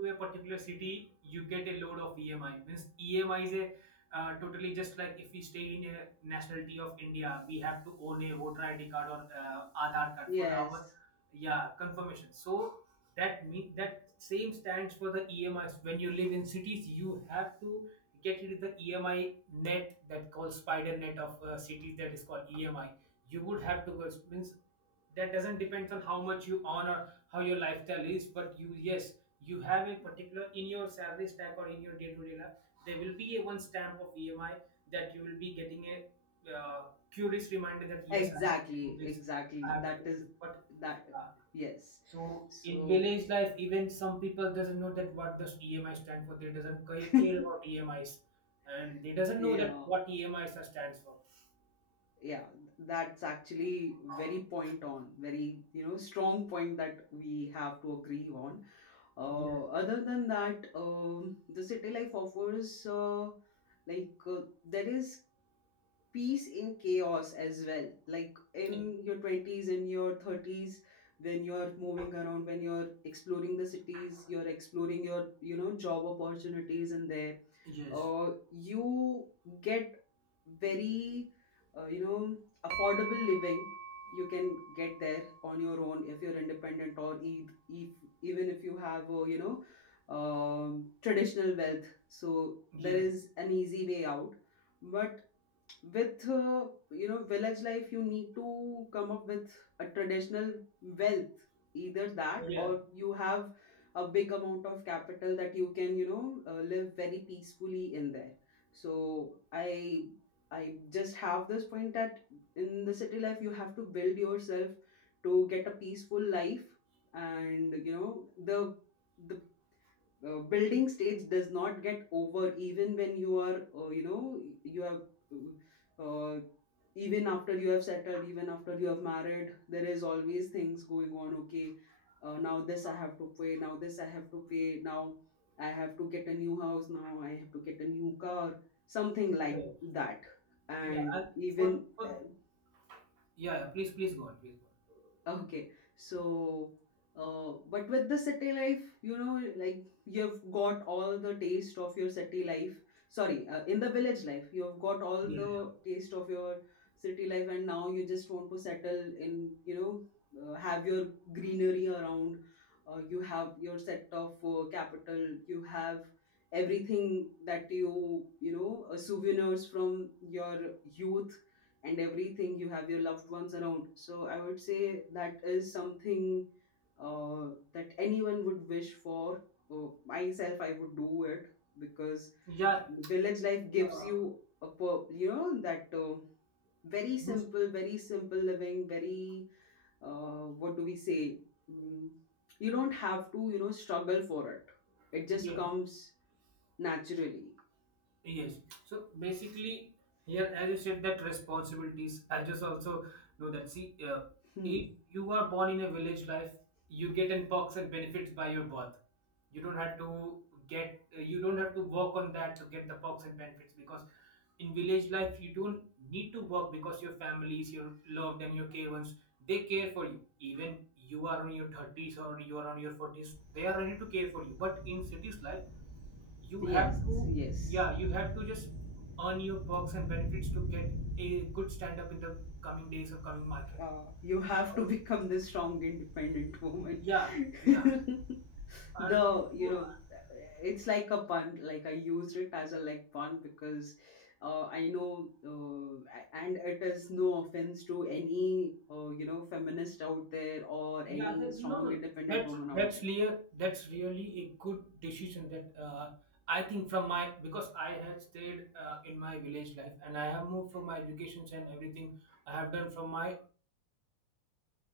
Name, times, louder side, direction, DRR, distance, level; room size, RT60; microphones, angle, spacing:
voice 1, 0.0-10.8 11.3-12.8 13.2-18.0 18.2-22.9 23.3-24.6 25.1-29.1 29.4-34.6 34.9-36.0 36.4-38.4 39.0-39.1 39.6-39.9 40.4-40.6 41.1-41.3 42.1-48.2 48.7-51.2 53.6-53.7 54.1-54.4 59.3-59.7 68.7-68.8 72.0-72.1 73.9-74.1 77.7-78.0 92.7-93.0 102.3-102.7 132.8-133.0 139.5-139.7 140.8-141.3 141.6-141.7 142.0-142.2 142.9-143.0 143.4-144.5 155.2-155.5 182.5-182.9 183.8-184.1 187.2-187.4 195.3-195.6 198.2-199.9 200.3-204.3 204.7-204.8 205.1-206.6 206.9-209.0 209.5-219.1 219.4-225.6 226.4-227.3 227.7-228.7 229.2-233.8 234.5-234.9 237.0-237.9 238.9-239.3 239.6-240.0 251.1-252.0 252.3-256.1 256.5-263.5, right 2 dB, 70° right, 1 dB, 2.0 m, -38 dB
voice 2, 10.3-10.7 38.1-40.2 40.7-41.0 41.5-43.0 47.0-47.5 48.8-49.0 49.4-49.9 52.2-63.3 63.9-65.1 66.1-68.3 68.5-79.9 80.5-81.2 81.7-82.4 82.6-83.6 84.1-87.9 88.2-94.3 94.8-95.1 95.8-101.3 101.7-108.3 108.7-110.1 110.5-116.6 117.1-118.7 119.2-119.4 120.2-125.0 125.3-125.5 126.0-126.4 127.0-131.9 132.2-135.1 135.6-138.5 138.9-140.3 140.7-142.3 145.3-146.7 147.1-152.8 153.1-156.6 157.0-160.0 160.3-166.1 166.5-171.4 171.8-176.4 177.0-179.4 179.7-181.4 181.8-182.3 182.9-184.3 184.6-186.2 186.8-189.7 190.0-191.4 191.7-192.1 192.6-194.6 195.1-196.1 196.8-197.5 204.6-204.9 226.6-226.9 227.3-227.7 233.8-238.4 238.7-252.8, left 5 dB, 90° left, 1 dB, 1.3 m, -36 dB
sound 1, 82.7-86.5, right 7 dB, 90° right, 2.3 m, -43 dB
Thunder, 223.3-240.8, right 1 dB, 40° right, 1.8 m, -42 dB
5.6 x 3.1 x 2.4 m, 0.35 s
omnidirectional pair, 3.7 m